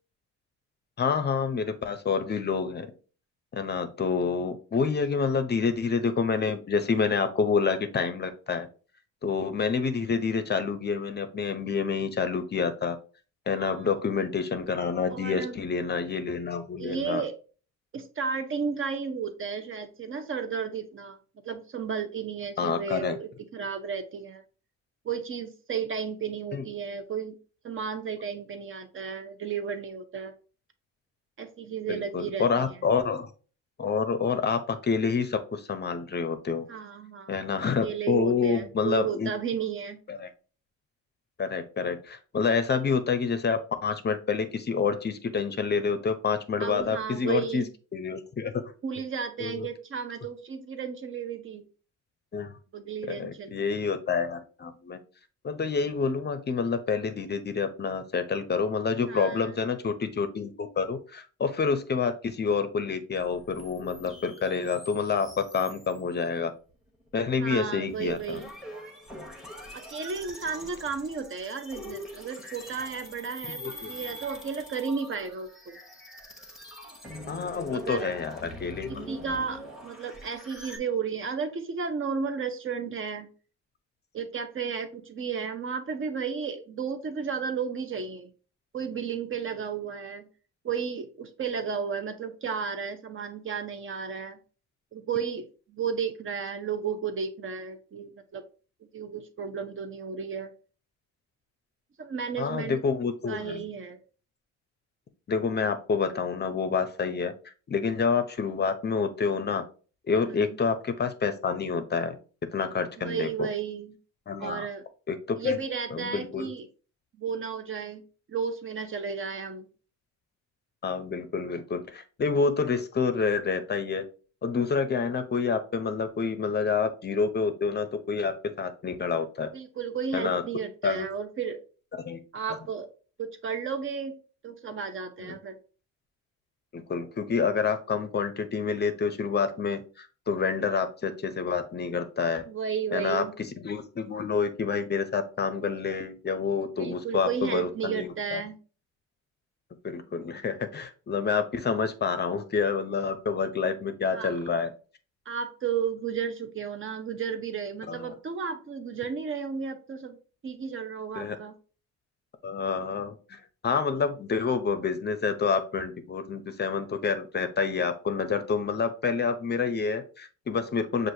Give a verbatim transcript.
हाँ हाँ, मेरे पास और भी लोग हैं, है ना। तो वही है कि मतलब धीरे धीरे देखो, मैंने जैसे ही मैंने आपको बोला कि टाइम लगता है, तो मैंने भी धीरे धीरे चालू किया। मैंने अपने एमबीए में ही चालू किया था, है ना। डॉक्यूमेंटेशन कराना, और जीएसटी लेना, ये लेना वो लेना। ये स्टार्टिंग का ही होता है शायद से ना, सरदर्द इतना, मतलब संभलती नहीं है हाँ, चीजें, करेक्ट। इतनी खराब रहती हैं। कोई चीज सही टाइम पे नहीं होती है, कोई सामान सही टाइम पे नहीं आता है, डिलीवर नहीं होता है, ऐसी चीजें लगी बिल्कुल। और रहती आप हैं। और और और आप अकेले ही सब कुछ संभाल रहे होते हो, हाँ है हाँ, ना। अकेले तो ही होते वो हैं, कोई मतलब होता भी नहीं है। Correct correct. मतलब ऐसा भी होता है कि जैसे आप पांच मिनट पहले किसी और चीज की टेंशन ले रहे होते हो, पांच मिनट अब बाद आप हाँ, किसी और वही चीज की ले रहे होते भूल ही जाते हैं हो। कि अच्छा मैं तो उस चीज की टेंशन ले रही थी, अगली करेक्ट, टेंशन। यही होता है यार काम में। मैं तो यही बोलूंगा कि मतलब पहले धीरे धीरे अपना सेटल करो, मतलब जो हाँ, प्रॉब्लम्स है ना छोटी छोटी उनको करो, और फिर उसके बाद किसी और को लेके आओ, फिर वो मतलब फिर करेगा तो मतलब आपका काम कम हो जाएगा। मैंने भी ऐसे हाँ, ही वही किया था। वही। अकेले इंसान का काम नहीं होता है यार बिजनेस, अगर छोटा है बड़ा है कुछ भी है तो अकेला कर ही नहीं पाएगा उसको। हाँ वो तो अगर है यार, अकेले किसी का, ही। मतलब ऐसी चीजें हो रही हैं, अगर किसी का नॉर्मल रेस्टोरेंट है या कैफे है, कुछ भी है, वहां पे भी भाई दो से तो ज्यादा लोग ही चाहिए। कोई बिलिंग पे लगा हुआ है, कोई उस पे लगा हुआ है, मतलब क्या आ रहा है सामान, क्या नहीं आ रहा है, तो कोई वो देख रहा है, लोगों को देख रहा है कि मतलब किसी को कुछ प्रॉब्लम तो नहीं हो रही है। सब हाँ मैनेजमेंट देखो वो तो का है। यही है। देखो मैं आपको बताऊं ना, वो बात सही है, लेकिन जब आप शुरुआत में होते हो ना, और एक हम्म, तो आपके पास पैसा नहीं होता है इतना खर्च करने वही को, वही। है ना। और एक तो ये भी रहता है कि बिल्कुल। वो ना हो जाए, लॉस में ना चले जाए हम। हाँ बिल्कुल बिल्कुल। नहीं वो तो रिस्क तो रह, रहता ही है। और दूसरा क्या है ना, कोई आप पे मतलब कोई मतलब जब आप जीरो पे होते हो ना, तो कोई आपके साथ नहीं खड़ा होता है बिल्कुल कोई है हेल्प ना। नहीं तो करता है, और फिर आप कुछ कर लोगे तो सब आ जाते हैं फिर। बिल्कुल, क्योंकि अगर आप कम क्वांटिटी में लेते हो शुरुआत में, तो वेंडर आपसे अच्छे से बात नहीं करता है वही है ना। वही। आप किसी दोस्त से बोलो कि भाई मेरे साथ काम कर ले, या वो तो उसको बिल्कुल आप कोई पे हेल्प भरोसा नहीं नहीं करता होता। है। बिल्कुल। मतलब मैं आपकी समझ पा रहा हूँ कि मतलब आपका वर्क लाइफ में क्या चल हाँ, रहा है। आप तो गुजर चुके हो ना, गुजर भी रहे, मतलब अब हाँ तो आप गुजर नहीं रहे होंगे, अब तो सब ठीक ही चल रहा होगा आपका। हाँ हाँ, मतलब देखो बिजनेस है तो आप ट्वेंटी फोर इंटू सेवन तो क्या रहता ही है, आपको नजर तो मतलब पहले आप, मेरा ये है कि बस मेरे को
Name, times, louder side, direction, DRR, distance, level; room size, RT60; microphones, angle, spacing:
voice 1, 1.0-2.9 3.5-8.7 9.2-13.0 13.5-17.2 22.6-23.2 26.5-26.6 31.9-33.3 33.8-36.6 37.3-39.3 40.1-40.3 41.4-47.6 47.9-48.7 49.4-49.7 52.3-52.5 53.1-55.0 55.4-66.5 67.1-68.4 73.6-73.9 77.3-79.1 102.4-103.6 105.3-107.3 107.7-109.6 110.1-112.2 112.5-113.5 114.3-114.7 115.1-115.6 115.9-116.5 120.8-124.0 124.4-129.5 130.1-130.4 130.8-131.1 132.0-132.2 132.5-132.6 135.2-135.4 136.7-142.5 142.9-148.4 149.8-154.7 157.9-158.1 161.1-161.4 162.4-171.1, left 5 dB, 35° left, 9 dB, 0.5 m, -28 dB
voice 2, 13.5-13.9 15.1-15.5 16.8-17.3 17.9-21.2 21.4-24.4 25.0-27.4 27.6-30.3 31.4-32.7 36.7-37.3 37.8-40.0 46.6-47.7 48.8-51.6 52.7-53.6 59.1-59.5 67.4-68.5 69.7-75.8 77.7-78.1 78.9-83.3 84.1-88.3 88.7-90.3 90.6-94.4 94.9-98.4 98.9-100.5 102.0-102.8 103.3-104.0 110.3-110.5 113.0-113.9 114.4-114.8 115.4-116.7 117.1-118.0 118.3-119.7 129.5-131.6 132.3-132.9 133.2-134.1 134.4-135.6 142.5-143.3 146.7-148.6 154.1-154.3 155.3-160.2 160.4-161.5, right 6 dB, 45° right, 8 dB, 0.7 m, -33 dB
sound 1, 63.1-66.1 66.7-67.5 67.9-80.8, equal, ahead, 1.0 m, -44 dB
6.1 x 2.5 x 2.7 m, 0.38 s
cardioid pair, 90°, 30 cm